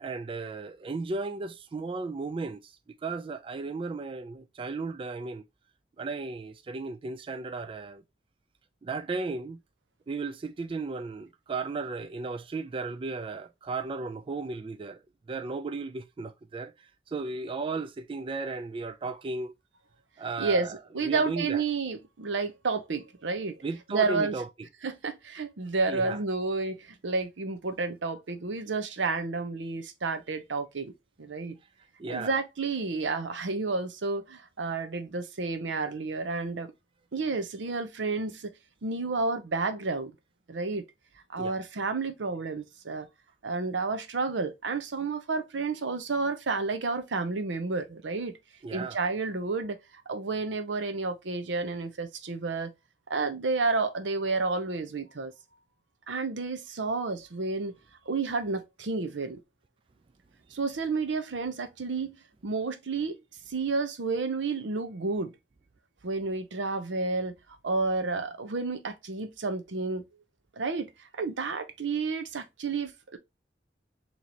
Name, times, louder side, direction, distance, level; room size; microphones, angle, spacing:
voice 1, 0.0-2.7 3.0-5.4 6.0-8.0 8.8-9.6 10.1-15.0 15.3-19.5 20.2-20.8 21.0-21.6 23.6-24.5 25.9-26.2 32.0-32.3 41.4-41.6 48.6-49.0, right 3 dB, 30° right, 0.3 m, -35 dB
voice 2, 20.4-23.6 23.9-24.4 24.8-30.9 31.2-31.6 32.1-36.7 37.1-38.5 38.8-40.1 40.5-40.8 41.3-43.1 43.4-48.3 48.7-49.8 50.1-52.7 53.1-55.3 56.1-57.7 58.1-59.4 60.5-62.2 62.4-63.2 63.5-65.3 66.0-67.3 67.6-70.0 70.6-70.9 71.2-73.2, right 3 dB, 85° right, 0.7 m, -30 dB
4.0 x 3.1 x 2.9 m
head